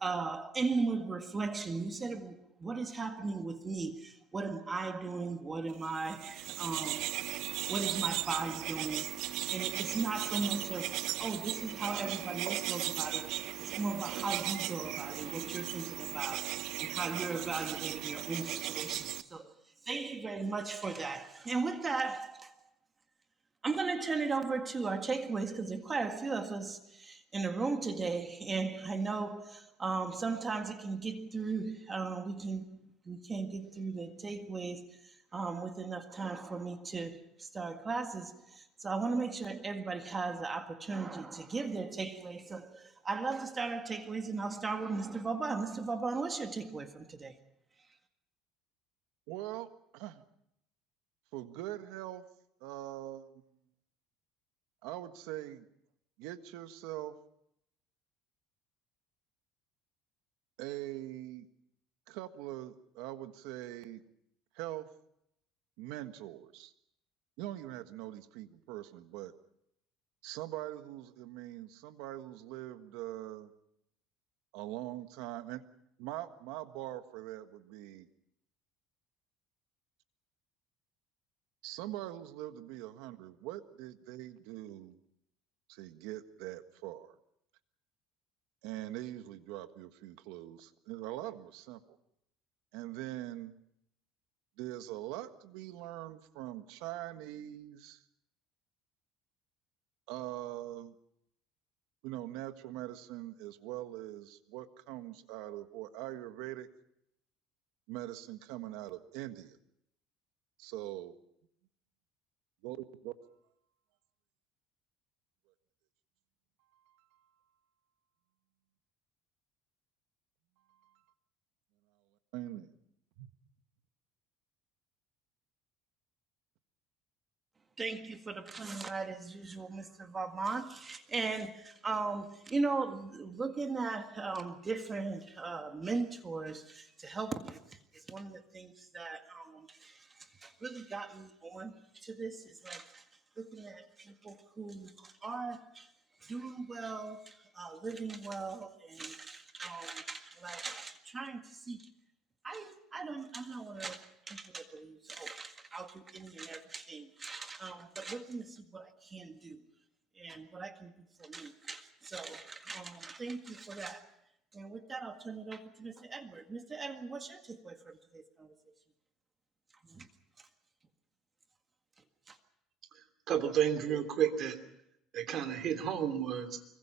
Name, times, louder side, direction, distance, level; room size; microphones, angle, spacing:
voice 1, 0.0-7.1 7.7-19.5 19.9-22.5 23.6-34.9 35.3-47.3 127.8-137.6 138.1-139.9 140.4-141.7 142.0-143.0 143.4-145.9 146.2-151.4 151.7-151.8 152.4-154.0 154.3-159.6 160.2-160.9 161.2-164.0 164.5-168.5 169.9-170.1 172.3-172.4, right 4 dB, 20° right, 1.8 m, -37 dB
sound 1, 6.0-19.2, right 15 dB, 70° right, 0.9 m, -37 dB
voice 2, 49.3-49.7 49.9-50.2 51.3-52.2 52.6-53.4 54.8-55.7 56.2-57.2 60.6-61.5 62.1-64.0 64.5-64.9 65.8-66.7 67.4-69.3 70.2-73.5 74.5-75.6 76.0-78.1 81.6-85.0 85.7-87.2 88.6-92.0 92.7-93.6 94.6-98.0 100.1-100.9 102.0-106.7 107.9-109.6 110.6-111.1 112.6-113.1 116.9-117.0 120.8-120.9 122.3-122.7 123.2-123.3, right 14 dB, 85° right, 1.6 m, -42 dB
voice 3, 172.9-174.6 175.1-176.6, right 9 dB, 50° right, 3.0 m, -32 dB
25.0 x 23.0 x 5.8 m
cardioid pair, 140°, 0 cm